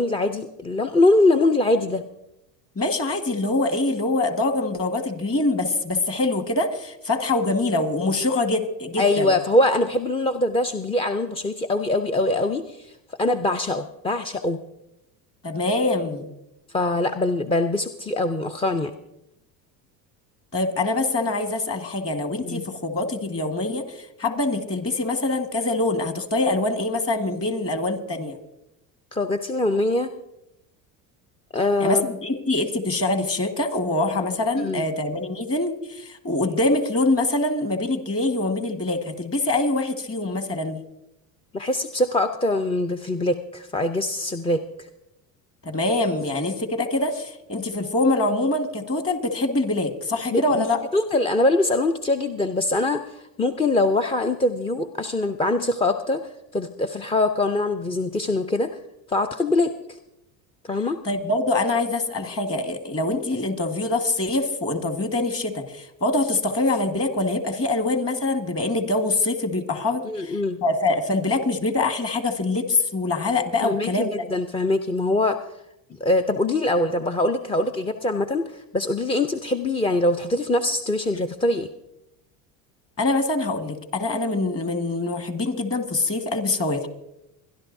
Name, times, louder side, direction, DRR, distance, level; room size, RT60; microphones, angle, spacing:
voice 1, 0.0-2.0 9.0-12.9 13.2-14.6 16.7-18.9 22.4-22.7 29.1-30.1 31.5-32.1 34.6-34.9 41.5-44.6 50.3-50.6 50.9-56.2 56.5-58.7 59.1-59.7 60.7-61.0 70.0-70.6 73.6-75.4 76.0-81.7, left 2 dB, 15° left, 7 dB, 0.4 m, -23 dB
voice 2, 2.7-9.3 15.4-16.3 20.5-23.8 24.2-28.4 31.8-40.8 45.6-50.8 61.0-74.1 83.0-86.9, left 2 dB, 30° left, 7 dB, 1.7 m, -24 dB
24.0 x 11.0 x 2.6 m, 0.86 s
hypercardioid pair, 80°, 48 cm